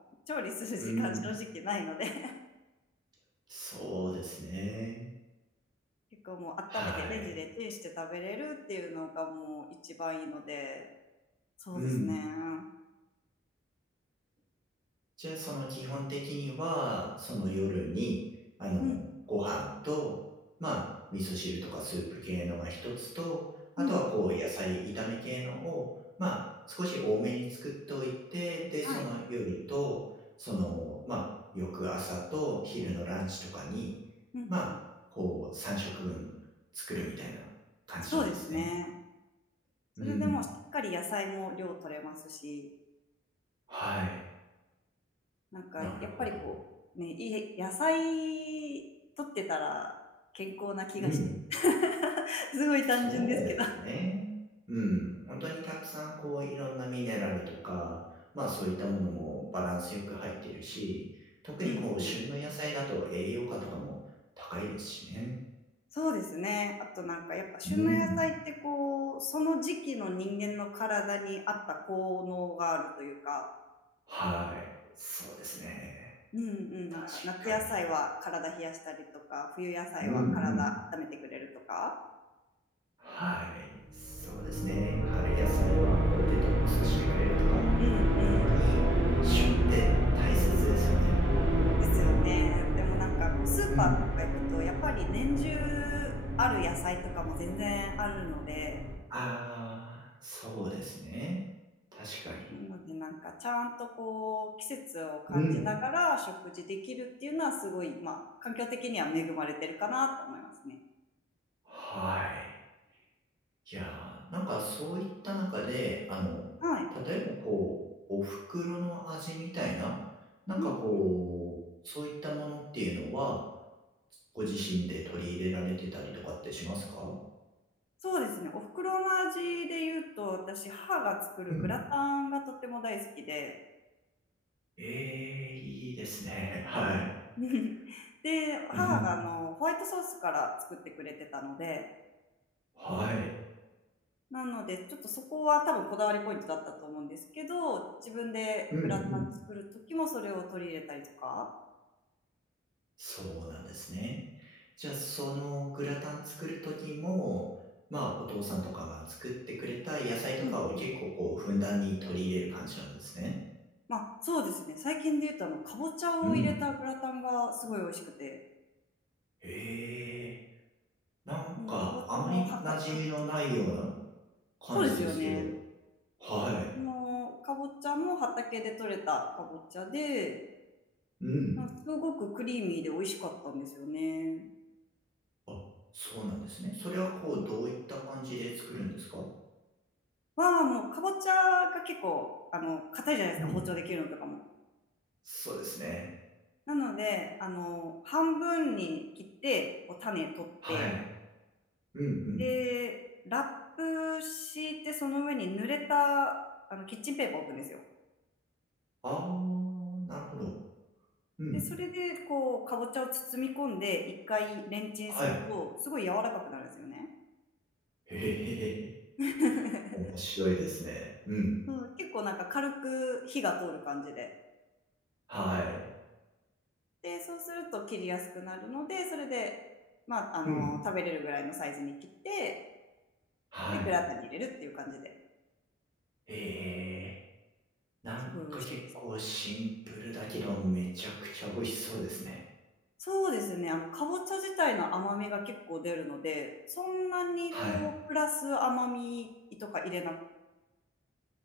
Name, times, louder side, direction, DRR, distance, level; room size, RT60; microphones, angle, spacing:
voice 1, 0.3-2.3 6.2-10.9 11.6-12.6 18.8-19.0 23.8-24.0 28.8-29.0 34.3-34.8 38.1-38.9 40.0-40.4 40.7-42.7 45.5-46.6 46.9-48.8 49.2-49.9 50.3-51.1 51.5-53.7 61.6-62.2 65.9-68.3 68.6-73.5 76.3-79.0 79.3-81.9 87.8-88.6 91.8-93.9 94.2-96.1 96.4-98.8 102.5-110.8 116.6-116.9 120.6-121.0 128.0-133.5 137.4-141.8 144.3-149.6 149.9-151.5 160.4-160.9 163.9-168.4 171.6-173.1 174.7-175.5 176.8-180.4 181.6-184.5 187.3-187.5 190.4-194.4 196.7-199.0 199.4-199.7 200.0-200.9 202.4-203.0 203.2-203.5 203.8-206.3 206.7-207.8 211.8-217.1 219.2-220.0 221.7-224.3 227.0-229.5 230.1-231.9 232.2-232.5 233.7-235.0 238.3-238.8 243.0-246.5 246.8-249.3 249.6-250.2, left 3 dB, 30° left, 5 dB, 0.3 m, -34 dB
voice 2, 0.8-1.3 3.5-5.1 6.7-7.3 11.7-12.3 15.2-18.3 18.6-19.0 19.3-20.2 20.6-23.5 23.8-25.9 26.2-30.1 30.4-34.0 34.5-34.7 35.1-36.3 36.7-37.5 37.9-38.7 40.0-40.4 43.7-44.2 45.8-46.4 51.0-51.3 53.0-54.3 54.7-64.0 64.4-65.4 67.6-68.2 74.1-74.7 75.0-76.1 76.9-77.6 80.0-80.7 83.0-87.7 88.3-88.8 89.2-91.2 93.7-94.0 99.1-101.4 101.9-102.6 105.3-105.7 111.6-112.6 113.7-116.5 116.9-120.0 120.5-121.5 121.8-123.4 124.3-127.2 131.5-131.7 134.8-137.2 138.7-139.0 142.7-143.4 148.7-149.3 153.0-157.6 157.9-163.4 166.2-166.5 169.4-170.4 171.2-174.0 174.6-175.5 176.2-176.8 181.2-181.6 185.5-185.6 185.9-189.3 193.4-193.6 195.2-196.1 200.6-201.0 201.9-202.5 209.0-210.6 211.4-211.7 215.1-215.4 218.1-218.9 219.9-221.6 225.3-225.9 230.4-230.7 233.5-233.9 236.3-237.2 238.0-242.4 247.5-247.9, equal, 25° right, -5 dB, 1.0 m, -35 dB
sound 1, 84.0-99.0, equal, 65° right, 0.8 m, -28 dB
3.8 x 3.4 x 2.3 m, 1.0 s
head